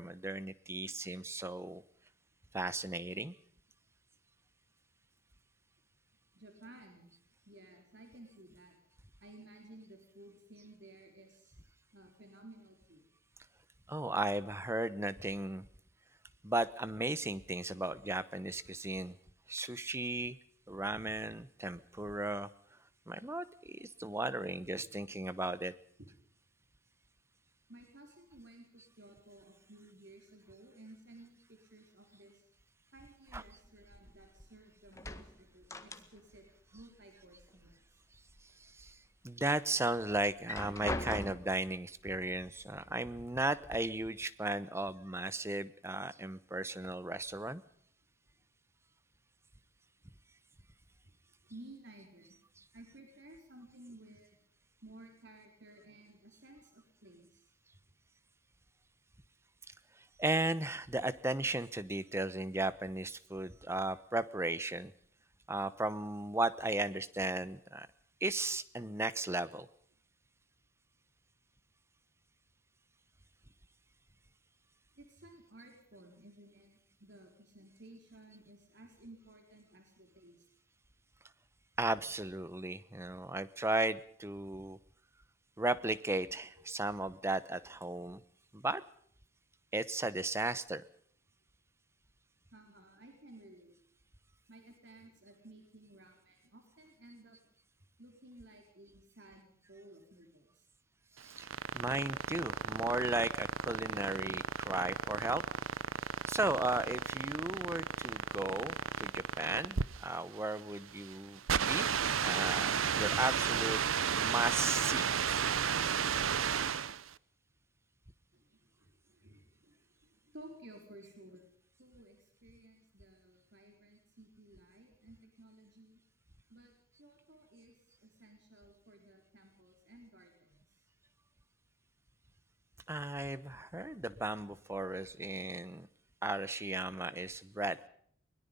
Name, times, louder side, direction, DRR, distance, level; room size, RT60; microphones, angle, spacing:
voice 1, 0.0-1.8 2.5-3.3 13.9-15.7 16.4-19.2 19.5-20.4 20.7-22.5 23.1-25.7 33.3-33.4 38.6-39.0 39.2-47.6 59.7-64.9 65.5-67.9 68.2-69.7 81.8-84.8 85.6-88.2 88.5-88.8 89.7-90.8 101.2-105.4 106.3-115.5 132.9-135.9 136.2-137.9, right 2 dB, 15° right, 16 dB, 0.9 m, -36 dB
voice 2, 6.3-7.2 7.4-8.8 9.2-11.6 11.9-13.1 23.7-23.8 24.8-25.2 26.0-26.1 27.7-32.5 32.9-36.5 36.7-38.0 51.0-52.4 52.7-54.4 54.8-57.5 74.9-76.7 77.0-80.5 86.5-86.7 92.5-93.8 94.5-97.4 98.0-100.7 118.3-121.5 121.8-126.0 126.5-130.8, right 1 dB, 60° right, 3 dB, 4.4 m, -56 dB
sound 1, 33.3-34.5 34.8-36.5 36.7-37.7 38.1-38.9 39.4-39.5 40.3-41.7 42.6-42.7 43.1-43.8, left 1 dB, 15° left, 1.6 m, -42 dB
sound 2, 101.2-117.1, right 7 dB, 90° right, 0.8 m, -33 dB
23.5 x 21.5 x 5.5 m, 0.63 s
head